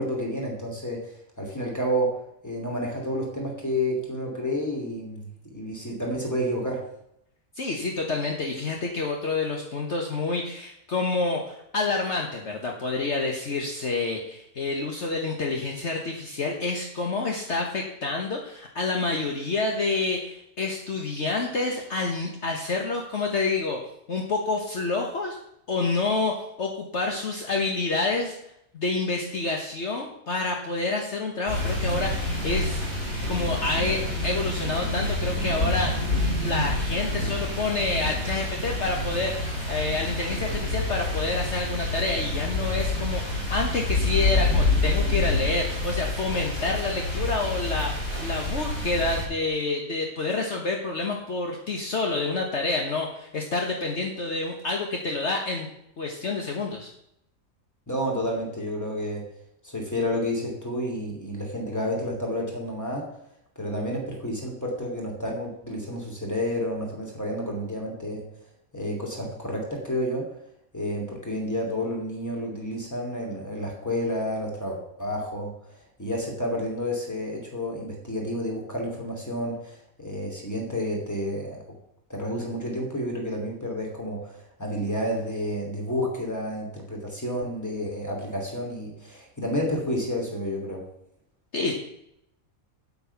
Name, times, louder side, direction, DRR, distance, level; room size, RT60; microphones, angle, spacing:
voice 1, 0.0-6.8 57.9-59.2 59.6-63.1 63.6-68.3 68.7-70.3 70.7-81.6 82.1-90.8, equal, 10° left, 0 dB, 2.7 m, -30 dB
voice 2, 7.6-23.8 24.1-25.4 25.7-28.3 28.7-33.0 33.3-36.1 36.4-55.7 56.0-56.9 91.5-91.7, left 3 dB, 55° left, 1 dB, 1.5 m, -28 dB
sound 1, 31.5-49.3, left 2 dB, 75° left, 3.8 m, -27 dB
8.6 x 8.5 x 5.7 m, 0.77 s
omnidirectional pair, 1.5 m